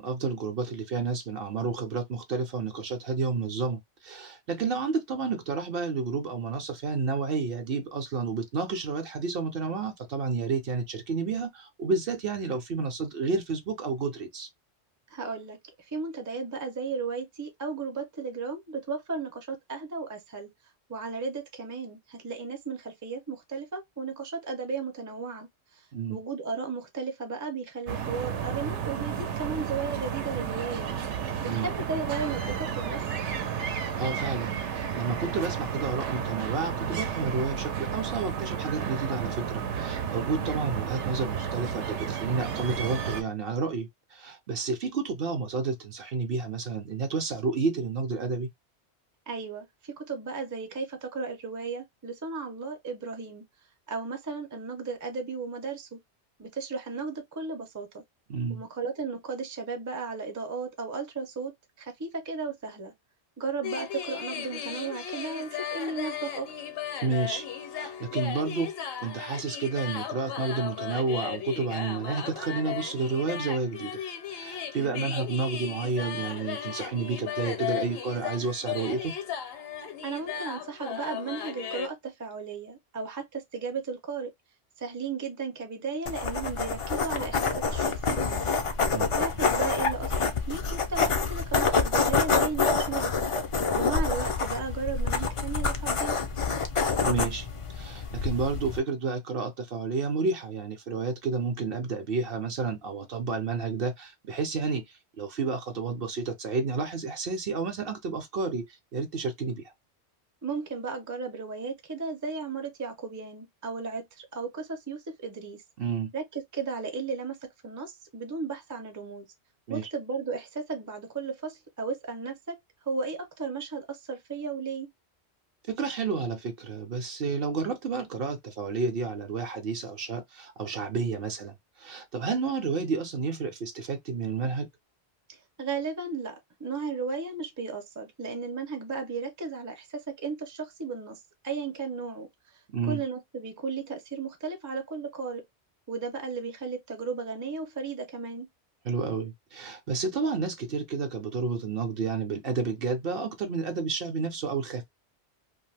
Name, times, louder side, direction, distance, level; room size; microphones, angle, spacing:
voice 1, 0.0-14.5 25.9-26.2 31.5-31.7 34.0-48.5 58.3-58.6 67.0-67.5 67.7-68.7 69.0-73.9 74.3-79.1 88.9-89.2 97.0-97.5 97.7-104.8 105.2-108.6 108.9-109.6 115.8-116.1 119.7-119.8 125.7-134.7 142.7-143.0 148.8-154.8, right 4 dB, 60° right, 0.8 m, -30 dB
voice 2, 15.1-15.6 15.9-20.5 20.9-25.8 26.1-30.9 31.4-33.0 40.4-40.7 49.3-53.4 53.9-56.0 56.4-58.0 58.5-62.9 63.4-66.5 74.7-75.1 80.0-84.3 84.8-88.5 89.2-93.3 93.7-96.2 110.4-115.6 116.1-119.3 119.7-122.6 122.9-124.9 135.3-142.3 142.8-145.4 145.9-148.5, right 4 dB, 25° right, 0.5 m, -35 dB
sound 1, 27.9-43.2, right 8 dB, 85° right, 0.9 m, -32 dB
Carnatic varnam by Ramakrishnamurthy in Kalyani raaga, 63.6-81.9, left 9 dB, 65° left, 0.8 m, -36 dB
sound 2, 86.1-98.8, left 4 dB, 50° left, 0.4 m, -27 dB
2.5 x 2.3 x 3.2 m
omnidirectional pair, 1.2 m